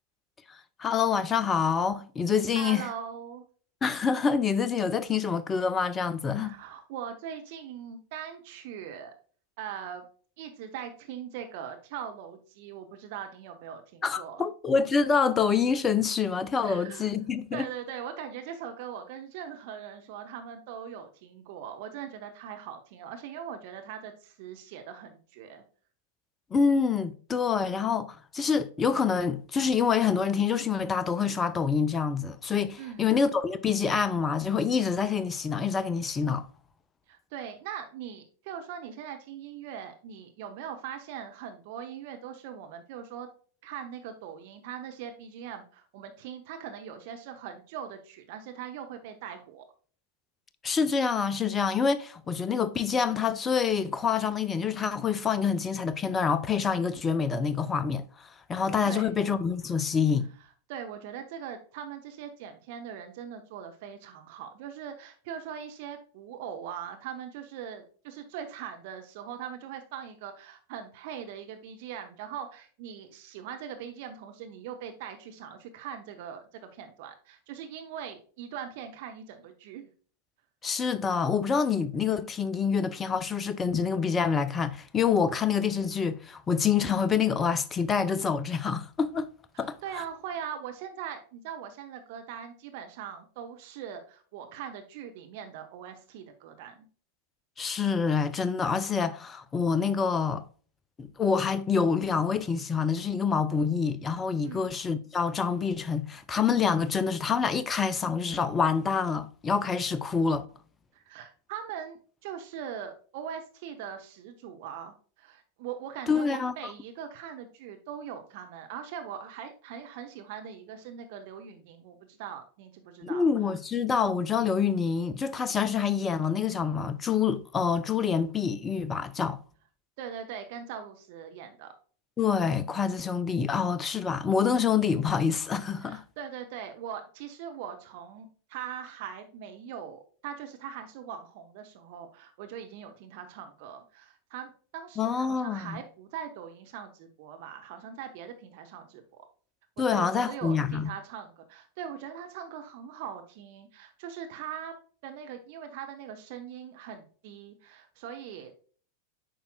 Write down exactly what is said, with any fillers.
Hello，晚上好。你最近 Hello，你最近有在听什么歌吗？这样子。我最近单曲呃一直在听这个跳楼机，我不知道你有没有听过？我知道抖音神曲嘛，跳楼机。对对对，我感觉这首歌我跟任何人说，他们都有听过，我真的觉得太好听了，而且因为我觉得他的词写的很绝。嗯，对。然后就是有可能就是因为很多人听，就是因为大家都会刷抖音这样子，所以因为那个抖音的 B G M 嘛，就会一直在给你洗脑，一直在给你洗脑。对，那你譬如说你现在听音乐，你有没有发现很多音乐都是我们譬如说看那个抖音，它那些 B G M，我们听它可能有些是很旧的曲，但是它又会被带火。是这样啊，是这样，因为我觉得那个 B G M 它最夸张的一点就是它会放一个很精彩的片段，然后配上一个绝美的那个画面，然后大家就会对，被这种东西所吸引。对，我觉得这个他们这些剪片的人真的做得非常好，就是譬如说一些古偶啊，他们就是就是最惨的时候，他们就会放一个很配的一个 B G M，然后你喜欢这个 B G M，同时你又被带去想要去看这个这个片段，就是因为一段片看一整个剧。是的，我不知道你那个听音乐的偏好是不是根据那个 B G M 来看，因为我看那个电视剧，我经常会被那个 O S T 带着走，这样。对啊，会啊。我现在你知道我现在的歌单基本上都是我看的剧里面的 O S T 的歌单。是哎，真的，而且我那个我还有两位挺喜欢的，就是一个毛不易，然后一个嗯。是叫张碧晨，他们两个真的是，他们俩一开嗓我就知道完蛋了，要开始哭了。他们就是 O S T 的始祖啊！我我感觉我对啊，每一个看的剧都有他们，而且我还还很喜欢的一个是那个刘宇宁，我不知道你知不知道？嗯，我知道，我知道刘宇宁，就是他前段时间还演了那个叫什么珠呃珠联璧玉吧，叫。对对对，跟赵露思演的。对，筷子兄弟哦，是吧？摩登兄弟，不好意思。对对对，我其实我从他还没有，他就是他还是网红的时候，我就已经有听他唱歌。他当时好像还哦，不在抖音上直播吧，好像在别的平台上直播，我对，好像在就都虎牙。有听他唱歌。对，我觉得他唱歌很好听，就是他的那个，因为他的那个声音很低，所以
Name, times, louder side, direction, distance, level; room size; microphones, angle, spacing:
voice 1, 0.5-2.9 3.8-6.5 14.0-17.7 26.5-36.4 50.6-60.3 80.6-89.3 89.6-89.8 97.6-100.4 101.0-110.5 116.1-116.7 123.0-129.4 132.2-136.0 145.0-145.8 149.8-150.9, left 6 dB, 20° left, 0.6 m, -27 dB
voice 2, 2.5-3.4 6.3-9.1 9.6-10.0 10.4-14.5 16.6-17.1 17.5-25.6 32.8-33.1 37.1-43.3 43.6-49.6 58.5-59.1 60.7-79.9 89.5-96.9 104.4-104.7 110.9-123.2 130.0-131.7 135.8-149.2 149.8-154.8 155.0-158.5, right 8 dB, 50° right, 1.0 m, -41 dB
8.7 x 5.4 x 2.3 m
figure-of-eight pair, 90°, 0 cm